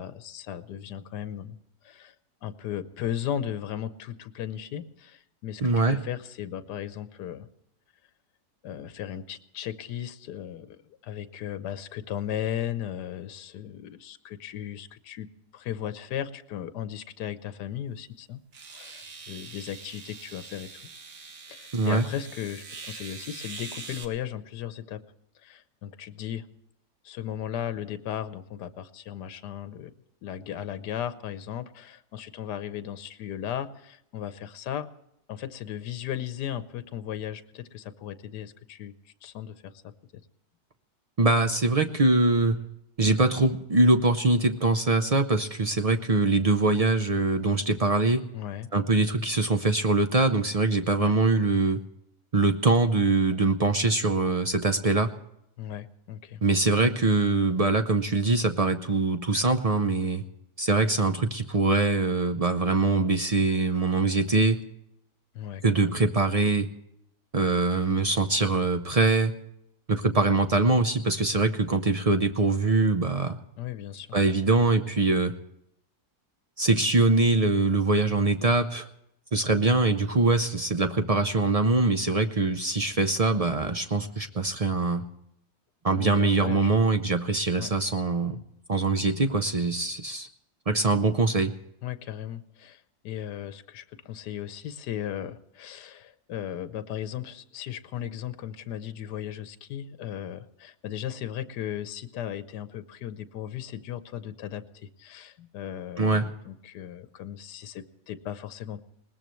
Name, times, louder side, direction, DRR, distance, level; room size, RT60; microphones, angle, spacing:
voice 1, 0.0-1.6 1.8-2.1 2.4-7.5 8.6-10.8 11.0-15.3 15.5-18.4 18.7-20.7 21.5-25.0 25.4-26.5 27.0-29.9 30.2-34.9 35.3-39.9 48.3-48.7 51.0-51.1 55.6-56.4 65.3-66.0 73.6-74.1 85.9-86.8 87.6-87.7 91.8-108.8, left 10 dB, 80° left, 12 dB, 1.4 m, -36 dB
voice 2, 5.6-6.0 21.7-22.1 41.2-42.6 43.0-48.3 48.7-51.8 52.3-55.1 56.4-60.2 60.6-64.6 65.6-66.7 67.3-69.4 69.9-73.4 74.1-75.4 76.6-78.9 79.3-85.1 85.8-88.4 88.7-90.3 90.7-91.5 106.0-106.3, right 3 dB, 55° right, 7 dB, 0.4 m, -23 dB
sound 1, 17.7-17.8 18.5-24.1, right 4 dB, 90° right, 2.1 m, -43 dB
21.0 x 19.0 x 3.1 m, 0.78 s
omnidirectional pair, 1.7 m